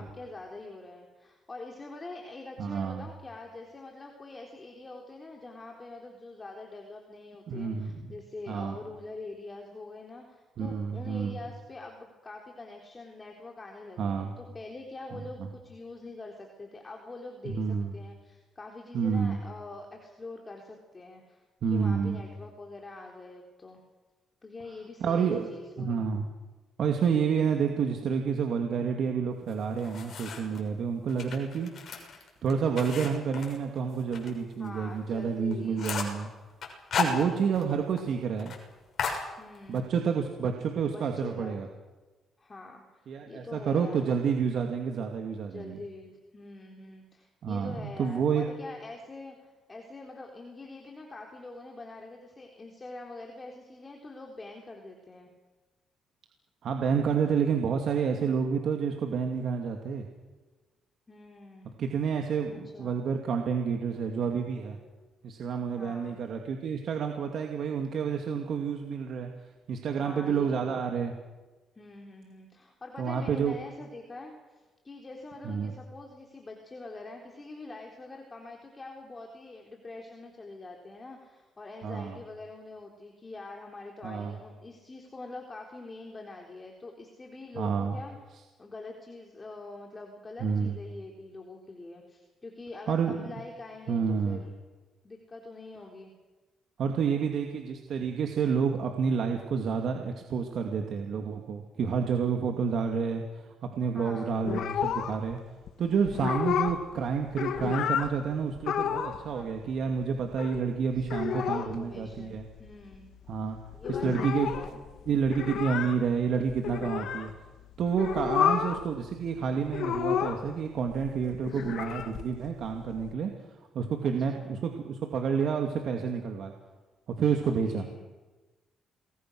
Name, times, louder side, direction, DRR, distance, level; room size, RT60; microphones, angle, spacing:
voice 1, 0.0-17.6 17.9-21.4 21.7-23.8 24.4-26.1 34.6-35.9 37.0-37.6 39.4-39.9 40.4-40.5 40.9-41.6 42.4-44.1 45.4-55.3 61.1-61.7 62.7-62.9 65.8-66.3 69.9-70.9 71.8-88.2 88.6-94.5 95.0-96.1 103.9-104.4 105.8-106.3 109.3-109.6 111.0-113.1 113.7-114.8 115.4-115.7 118.0-118.4 121.4-121.9 124.0-124.5 127.4-128.1, left 2 dB, 25° left, 1 dB, 3.7 m, -45 dB
voice 2, 2.6-3.0 7.5-8.1 8.5-8.8 10.6-11.4 14.0-14.3 15.1-15.2 17.4-17.9 18.9-19.4 21.6-22.2 25.0-25.5 25.8-26.3 26.8-31.7 32.4-36.3 37.0-38.6 39.7-41.7 43.1-45.8 47.4-48.4 56.6-60.1 61.8-64.8 65.2-69.3 69.7-71.1 73.0-73.5 75.4-75.7 81.8-82.2 84.0-84.4 87.6-88.0 90.4-90.8 92.9-93.1 93.9-94.4 96.8-105.4 105.8-112.5 113.3-113.6 114.0-114.5 115.1-117.3 117.8-123.3 123.7-126.5 127.1-127.9, right 6 dB, 65° right, 3 dB, 2.5 m, -29 dB
sound 1, 29.5-30.6 31.1-34.3 34.7-34.8 35.1-35.2 35.5-36.2 36.6-37.7 38.0-38.1 38.4-38.6 39.0-39.8, left 6 dB, 55° left, 6.3 m, -34 dB
sound 2, 104.4-105.4 105.7-105.8 106.1-106.9 107.2-108.1 108.6-109.2 109.5-109.6 109.7-110.6 111.0-111.8 112.1-112.2 112.3-113.0 113.3-113.4 113.5-117.3 117.9-118.9 119.1-120.5 120.9-123.1, left 8 dB, 75° left, 2.1 m, -31 dB
29.0 x 21.5 x 6.4 m, 1.2 s
cardioid pair, 90°, 0 cm